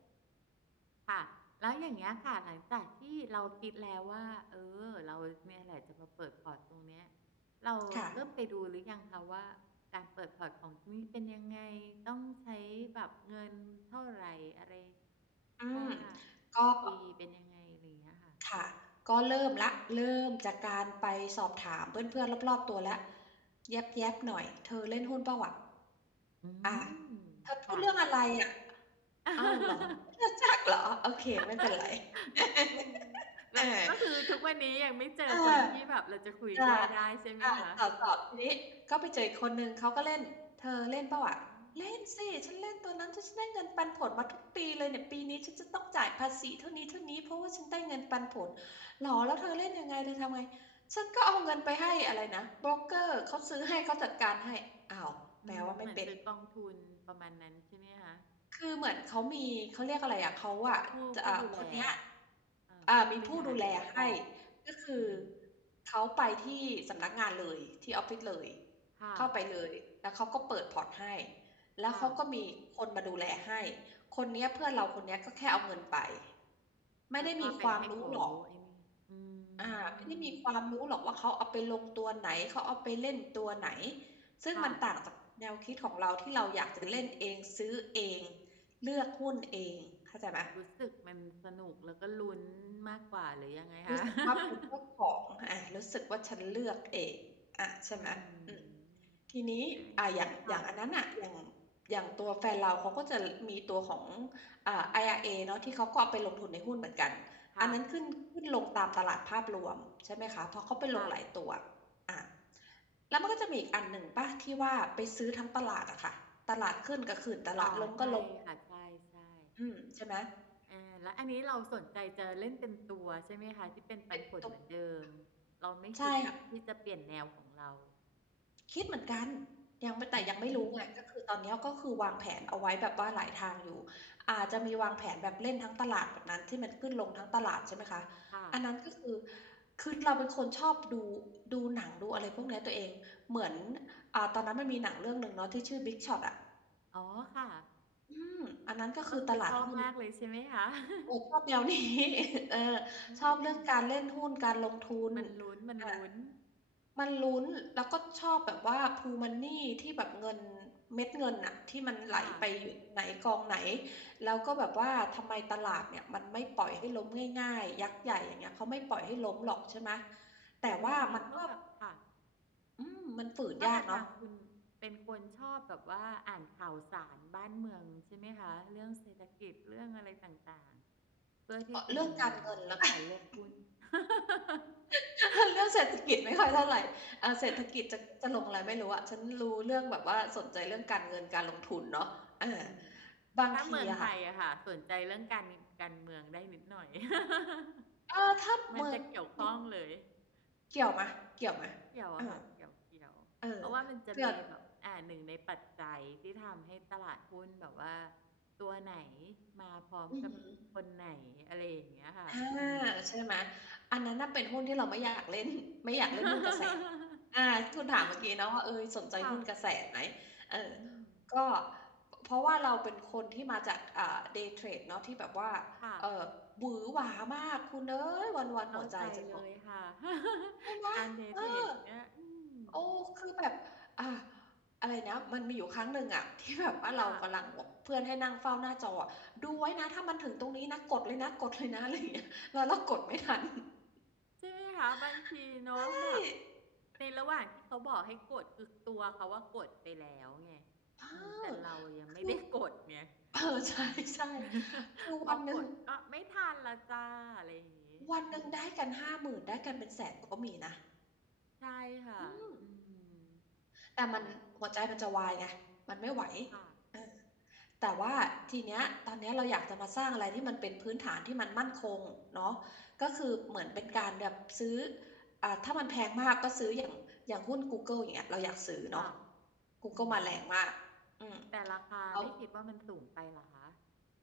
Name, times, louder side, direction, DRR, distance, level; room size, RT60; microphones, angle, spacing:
voice 1, 1.6-7.1 7.6-9.6 9.9-15.0 15.7-16.2 16.8-18.4 26.4-27.9 29.3-30.0 31.3-32.3 32.7-37.8 41.2-41.9 55.4-58.3 60.9-62.0 62.7-62.9 63.2-64.2 65.0-65.3 69.0-69.3 71.9-72.1 77.2-80.4 84.5-84.8 90.5-94.6 97.9-99.2 99.7-100.0 100.5-100.6 107.6-107.8 110.9-111.1 117.6-119.5 120.7-125.3 125.6-126.1 126.5-128.0 130.1-130.8 138.3-138.6 146.9-147.7 149.1-151.1 153.1-153.7 155.1-156.3 162.1-162.4 170.6-172.0 173.6-174.5 174.8-180.8 181.5-184.6 185.3-185.5 187.5-187.6 192.6-193.1 193.5-197.7 198.4-200.1 201.9-203.2 203.6-208.1 208.6-210.3 210.7-212.9 216.1-217.2 217.9-218.1 219.2-219.5 220.8-221.3 225.8-226.0 228.7-233.0 237.0-237.2 244.4-246.2 247.0-250.6 251.1-253.1 253.6-254.1 254.4-258.5 261.6-263.4 264.2-264.3 266.5-266.8 278.9-279.1 279.9-280.4 281.5-283.8, right 6 dB, 80° right, 12 dB, 0.4 m, -43 dB
voice 2, 15.6-16.9 18.4-18.7 19.1-23.2 23.7-25.5 26.6-26.9 27.5-28.5 29.4-29.8 30.2-32.0 32.3-32.8 33.1-33.2 33.6-34.4 35.3-35.7 36.5-36.9 37.4-38.6 38.9-40.3 40.6-41.3 41.8-44.2 44.5-54.6 54.9-55.1 55.5-56.1 58.5-60.8 61.1-61.4 61.7-61.9 62.9-64.2 64.7-65.2 65.9-68.5 69.2-71.3 71.8-76.3 77.1-78.3 79.6-84.1 84.4-85.0 85.4-88.4 88.8-90.5 93.9-94.3 95.0-97.2 97.6-98.2 98.5-98.6 99.3-101.5 101.9-111.6 112.1-112.3 112.6-112.8 113.1-116.2 116.5-118.2 119.6-120.3 124.1-124.5 126.0-126.3 128.7-129.4 129.8-130.9 131.3-146.2 148.1-149.8 151.1-155.3 155.8-156.0 157.0-171.5 172.8-174.0 181.7-183.0 184.9-194.1 198.1-199.0 199.4-199.5 200.7-201.7 202.2-202.4 203.4-203.7 204.2-204.3 210.1-210.6 212.3-216.7 217.3-220.8 221.3-221.9 222.2-225.6 226.0-226.3 226.6-229.4 230.7-231.1 231.3-231.8 232.7-234.4 234.8-243.5 245.0-245.2 245.7-246.3 251.0-251.8 252.2-252.3 253.3-255.7 258.0-260.8 262.2-262.6 263.8-265.5 265.9-266.5 266.9-267.1 267.5-279.1 279.8-280.7 281.2-281.4 282.1-282.3, equal, 15° left, 5 dB, 0.7 m, -37 dB
22.0 x 7.4 x 2.3 m, 0.99 s
head